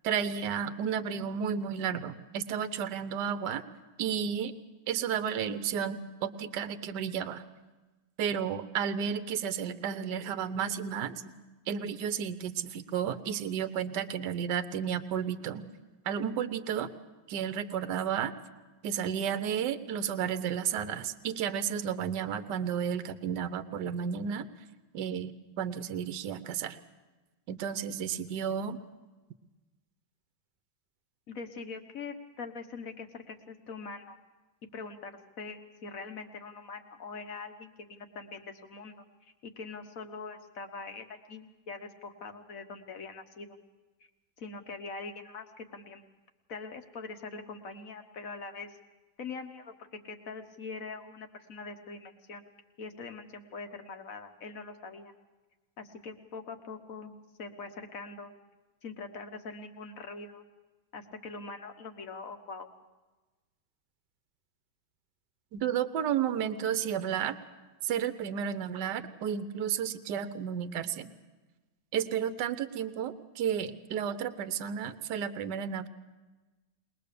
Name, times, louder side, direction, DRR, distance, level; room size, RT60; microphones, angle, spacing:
voice 1, 0.0-3.6 4.0-4.5 4.9-7.4 8.2-11.3 11.7-15.7 16.0-16.9 17.3-18.3 18.8-24.5 24.9-26.8 27.5-28.8 65.5-67.4 67.8-71.1 71.9-75.9, right 8 dB, 65° right, 11 dB, 1.4 m, -32 dB
voice 2, 31.3-34.2 34.7-43.6 44.4-46.0 46.5-48.8 49.2-52.4 52.8-55.1 55.8-58.3 58.8-60.4 60.9-62.7, left 4 dB, 45° left, 6 dB, 1.6 m, -43 dB
21.5 x 20.0 x 6.8 m, 1.2 s
omnidirectional pair, 2.1 m